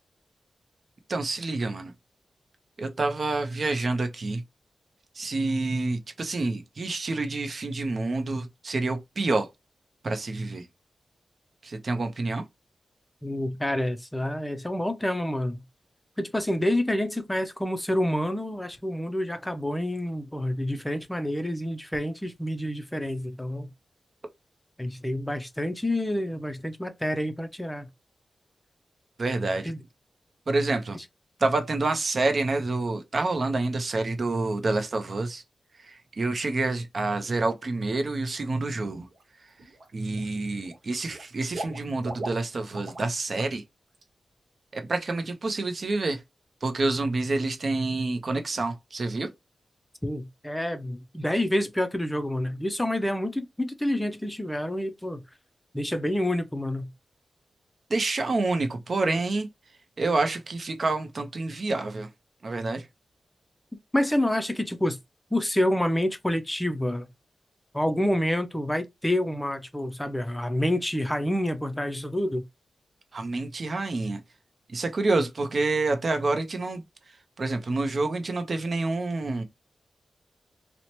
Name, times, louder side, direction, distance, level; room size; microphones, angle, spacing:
voice 1, 1.1-1.9 2.8-4.4 5.2-9.5 10.0-10.7 11.6-12.4 29.2-29.7 30.5-31.0 31.4-35.4 35.8-39.1 39.9-43.6 44.7-46.2 46.6-49.3 57.9-59.5 60.0-62.1 62.4-62.9 73.1-74.2 74.7-76.8 77.4-79.4, right 3 dB, 55° right, 0.6 m, -28 dB
voice 2, 13.2-15.6 16.2-23.7 24.8-27.9 29.6-29.8 30.9-31.0 50.0-55.2 55.7-56.9 63.9-65.0 65.3-67.1 67.7-72.4, left 1 dB, 10° left, 0.4 m, -28 dB
Water / Liquid, 38.9-39.2 39.6-40.3 40.6-43.1 43.4-43.6 43.9-44.0, right 2 dB, 75° right, 0.9 m, -39 dB
2.8 x 2.1 x 3.0 m
cardioid pair, 70°, 0 cm